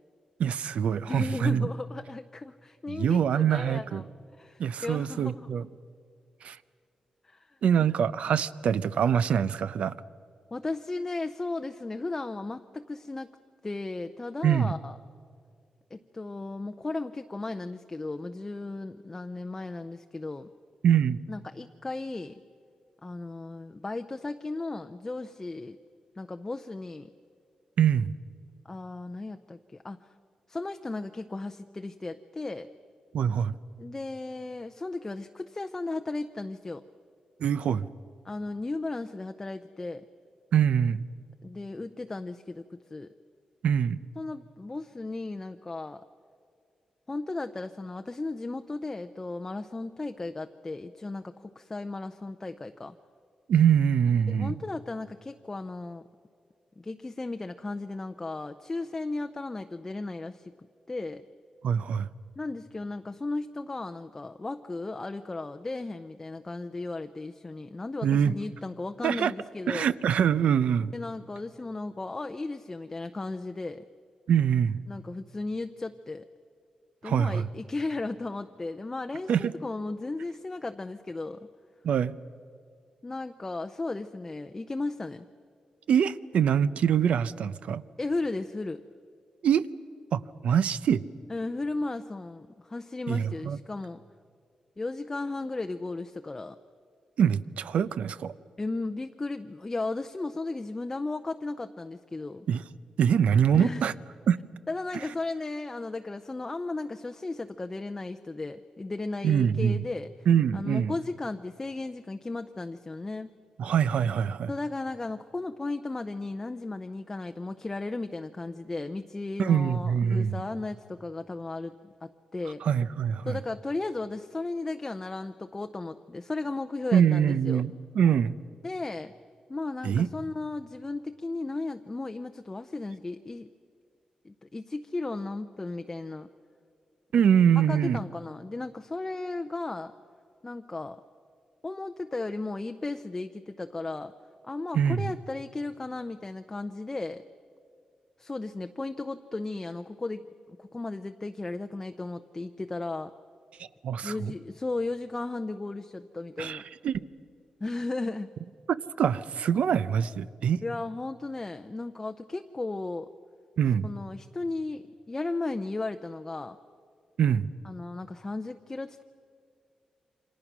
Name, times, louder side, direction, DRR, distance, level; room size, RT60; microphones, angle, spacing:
voice 1, 0.4-1.7 2.9-4.0 4.6-5.7 6.4-6.6 7.6-10.0 14.4-14.7 20.8-21.2 27.8-28.1 33.1-33.5 37.4-37.9 40.5-41.0 43.6-44.0 53.5-54.5 61.6-62.1 68.0-68.3 69.0-69.3 69.7-70.9 74.3-74.8 77.0-77.5 79.3-79.5 81.8-82.2 85.9-87.8 89.4-89.7 90.1-91.0 93.1-93.6 97.2-98.3 102.5-102.6 103.0-103.9 104.3-104.4 109.2-109.8 110.3-110.9 113.6-114.5 119.4-120.4 122.6-123.4 126.9-128.4 129.8-130.1 137.1-138.0 144.7-145.1 153.6-154.3 156.4-157.0 158.7-160.6 163.6-163.9 167.2-167.5, right 8 dB, 80° right, 15 dB, 0.6 m, -24 dB
voice 2, 1.1-4.0 4.4-5.5 7.2-7.5 10.5-13.3 13.6-15.0 15.9-20.5 21.3-22.4 23.0-25.8 26.2-27.1 28.6-30.0 30.5-32.7 33.8-36.8 38.2-40.0 41.4-43.1 44.2-46.0 47.1-53.0 54.3-56.0 56.8-60.5 60.9-61.3 62.4-69.9 70.9-73.8 74.9-76.2 77.0-81.5 83.0-85.2 88.0-88.8 91.3-94.0 94.8-96.6 98.6-102.5 103.5-103.8 104.7-110.1 110.5-113.3 114.5-122.6 123.3-127.6 128.6-129.1 129.5-133.5 134.2-136.3 137.7-139.9 140.4-141.0 141.6-144.1 144.4-147.2 148.2-153.1 154.0-156.6 157.6-158.3 160.6-163.1 163.8-166.6 167.6-169.0, left 2 dB, 20° left, 7 dB, 0.5 m, -35 dB
28.5 x 26.0 x 6.1 m, 2.3 s
wide cardioid pair, 160°, 2 cm